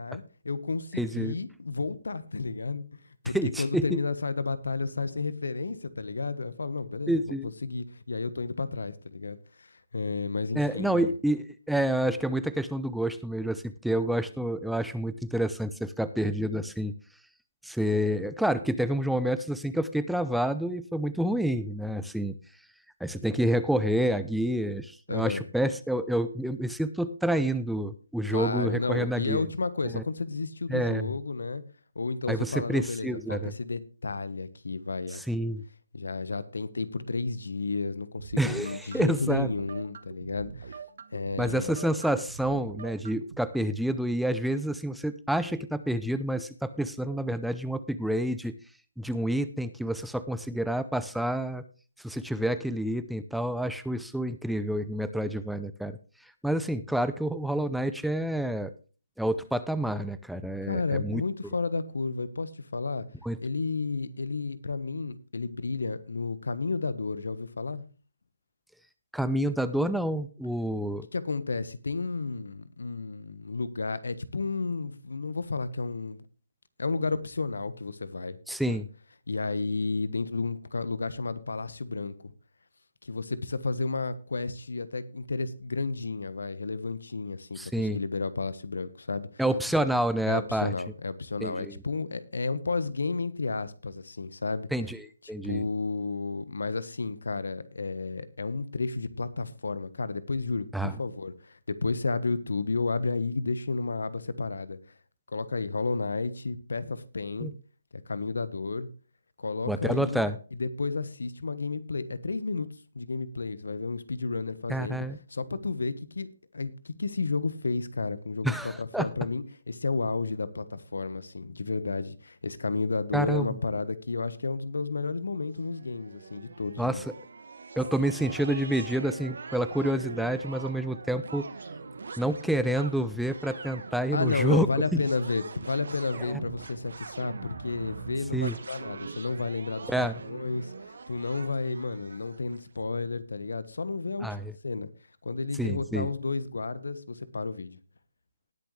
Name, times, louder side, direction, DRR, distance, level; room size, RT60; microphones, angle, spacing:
voice 1, 0.0-2.8 3.2-7.2 7.6-11.1 25.1-25.4 28.3-31.6 31.9-35.2 35.9-40.8 41.1-41.7 60.7-63.1 63.4-67.8 71.1-76.2 76.8-78.4 78.7-78.8 79.3-82.3 83.0-89.4 90.3-94.7 95.4-104.8 105.3-107.5 107.9-108.9 109.4-110.2 110.5-112.7 112.9-116.3 116.5-127.0 134.1-140.7 141.1-144.9 145.2-147.8, left 3 dB, 80° left, 15 dB, 1.2 m, -32 dB
voice 2, 0.9-1.3 3.3-4.0 7.1-7.5 10.5-16.9 17.6-22.3 23.0-29.4 29.9-30.0 30.7-31.1 32.3-33.5 35.1-35.6 38.4-39.5 41.4-48.5 49.0-51.6 52.0-56.0 56.4-58.7 59.2-61.2 63.2-63.4 69.1-71.1 78.5-78.9 87.6-88.0 89.4-90.7 91.4-91.8 94.7-95.0 95.3-95.6 100.7-101.0 107.4-107.5 109.7-110.4 114.7-115.2 118.4-119.1 123.1-123.5 126.8-127.1 127.8-131.4 132.2-134.7 134.9-135.0 136.3-136.4 138.3-138.6 139.9-140.1 144.2-144.5 145.6-146.1, right 1 dB, ahead, 12 dB, 0.5 m, -28 dB
sound 1, 38.2-43.4, right 6 dB, 55° right, 1.1 m, -43 dB
sound 2, 125.6-142.6, right 4 dB, 70° right, 1.8 m, -42 dB
19.0 x 6.7 x 3.3 m, 0.37 s
hypercardioid pair, 160°, 0 cm